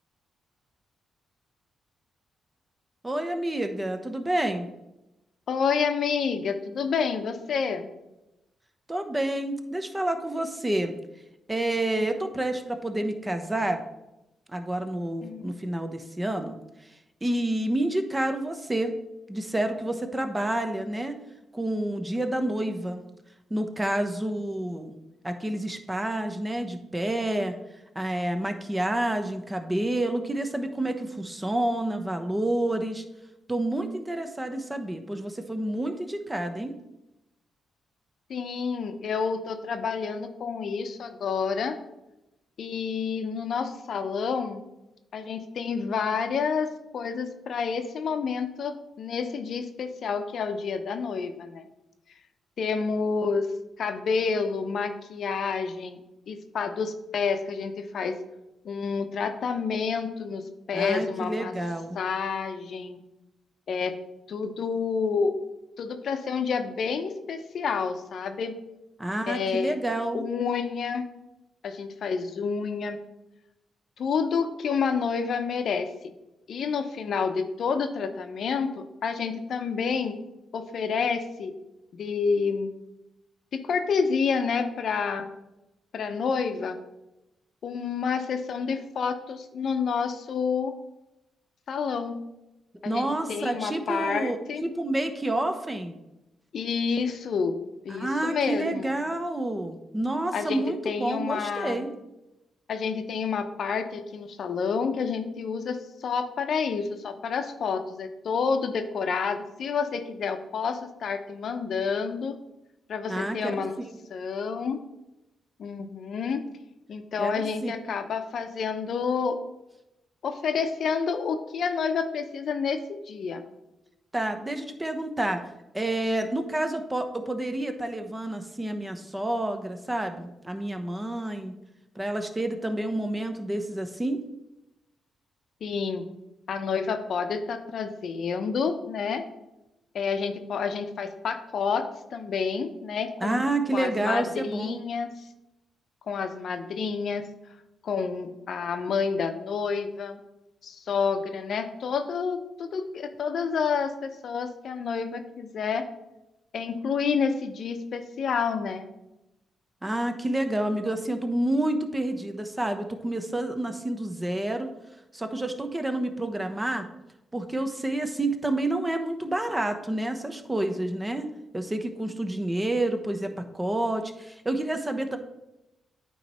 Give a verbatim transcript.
Oi, amiga, tudo bem? Oi, amiga, tudo bem? E você? Tô bem. Deixa eu falar com você. É, eu tô prestes para poder me casar agora no, no Hum. final desse ano e me indicaram você. Disseram que você trabalha, né, com o dia da noiva. No caso, aqueles spas, né, de pé, é, maquiagem, cabelo. Eu queria saber como é que funciona, valores. Tô muito interessada em saber, pois você foi muito indicada, hein? Sim, eu estou trabalhando com isso agora e no nosso salão a gente tem várias coisas para esse momento, nesse dia especial que é o dia da noiva, né? Temos cabelo, maquiagem, spa dos pés, que a gente faz um tratamento nos pés, Ai, que uma legal. massagem. Tudo, tudo para ser um dia bem especial, sabe? Ah, que legal. Unha, a gente faz unha, tudo que uma noiva merece. E no final de todo o tratamento, a gente também oferece de, de cortesia, né, para para noiva, uma sessão de fotos no nosso salão. A gente tem Nossa, uma tipo, parte. tipo make-off, hein? Isso, isso Ah, que mesmo. legal. A Nossa, gente muito tem bom, uma, gostei. a gente tem uma parte aqui no salão que a gente usa só para isso, só para as fotos. É todo decorado. Se você quiser, eu posso estar te mandando para você Ah, ter quero uma sim, noção. Uhum. Então a quero gente sim. acaba fazendo, oferecendo o que a noiva precisa nesse dia. Tá, deixa eu te perguntar. É, no caso, eu, po- eu poderia estar levando assim a minha sogra, sabe? A minha mãe, para elas terem também um momento desses assim? Sim, a noiva pode estar trazendo, né? É, a gente, po- a gente faz pacotes também, né? Com, Ah, que com as legal, isso é bom. madrinhas, com as madrinhas, com a mãe da noiva, sogra, né? Todo, tudo, todas as pessoas que a noiva quiser é, incluir nesse dia especial, né? Ah, que legal, amigo. Assim, eu tô muito perdida, sabe? Eu tô começando assim do zero, só que eu já estou querendo me programar, porque eu sei assim que também não é muito barato, né? Essas coisas, né? Eu sei que custa dinheiro, pois é pacote. Eu queria saber, ta-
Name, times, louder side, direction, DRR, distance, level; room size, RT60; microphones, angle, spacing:
voice 1, 3.0-4.7 8.9-10.9 11.5-13.8 14.5-16.6 17.2-18.9 19.3-21.2 21.5-23.0 23.5-24.9 25.2-27.5 27.9-33.0 33.5-36.8 60.7-62.0 69.0-70.3 92.8-94.4 94.6-95.9 97.9-101.9 113.1-114.0 117.2-117.8 124.1-125.4 125.7-131.5 131.9-134.2 143.2-144.8 159.8-164.7 165.1-166.8 167.3-175.2, right 1 dB, 20° right, 7 dB, 1.0 m, -29 dB
voice 2, 5.5-7.9 15.2-15.5 38.3-41.8 42.6-44.6 45.1-51.7 52.6-53.5 53.8-56.0 56.3-58.2 58.6-61.5 61.9-63.0 63.7-63.9 64.3-65.3 65.8-68.5 69.3-69.8 70.1-71.1 71.6-73.0 74.0-75.9 76.5-80.2 80.5-81.5 81.9-82.7 83.5-85.3 85.9-86.8 87.6-90.7 91.7-92.2 92.8-94.6 96.5-97.6 97.8-99.0 100.3-101.9 102.7-112.3 112.9-113.8 114.1-114.8 115.6-116.4 116.9-119.4 120.2-123.4 135.6-136.1 136.5-139.2 139.9-143.4 143.7-145.2 146.1-147.2 147.8-150.2 150.6-155.8 156.5-158.9, left 5 dB, 65° left, 8 dB, 0.7 m, -29 dB
8.9 x 3.1 x 5.4 m, 0.94 s
hypercardioid pair, 45°, 0 cm